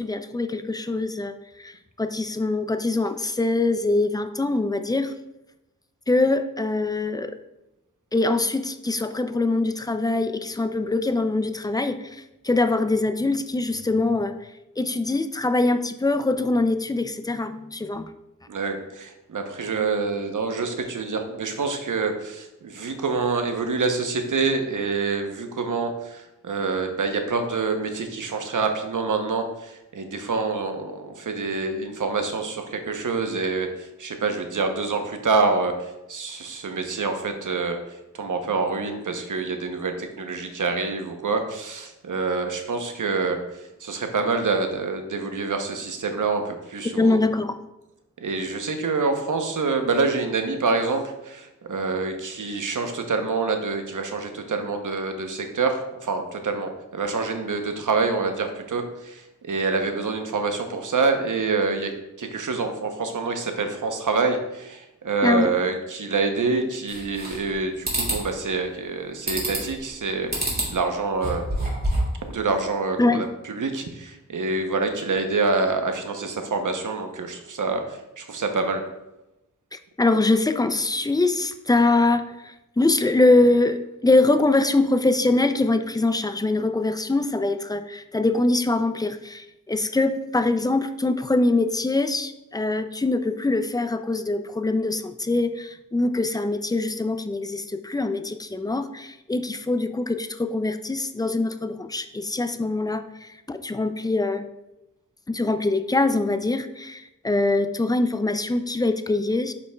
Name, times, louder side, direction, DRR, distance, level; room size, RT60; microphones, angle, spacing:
voice 1, 0.0-5.1 6.1-7.4 8.1-14.5 14.8-18.1 19.8-19.9 47.0-47.6 65.2-65.5 73.0-73.2 79.7-104.5 105.3-109.5, left 2 dB, 15° left, 9 dB, 0.3 m, -23 dB
voice 2, 18.5-37.8 38.1-43.4 43.8-47.2 48.2-71.5 72.3-78.8, right 4 dB, 70° right, 5 dB, 0.8 m, -26 dB
sound 1, 66.9-67.5 67.8-68.2 69.3-69.8 70.3-70.7 71.1-72.2, right 1 dB, 30° right, 2.2 m, -26 dB
8.3 x 5.3 x 2.3 m, 0.95 s
wide cardioid pair, 85°, 32 cm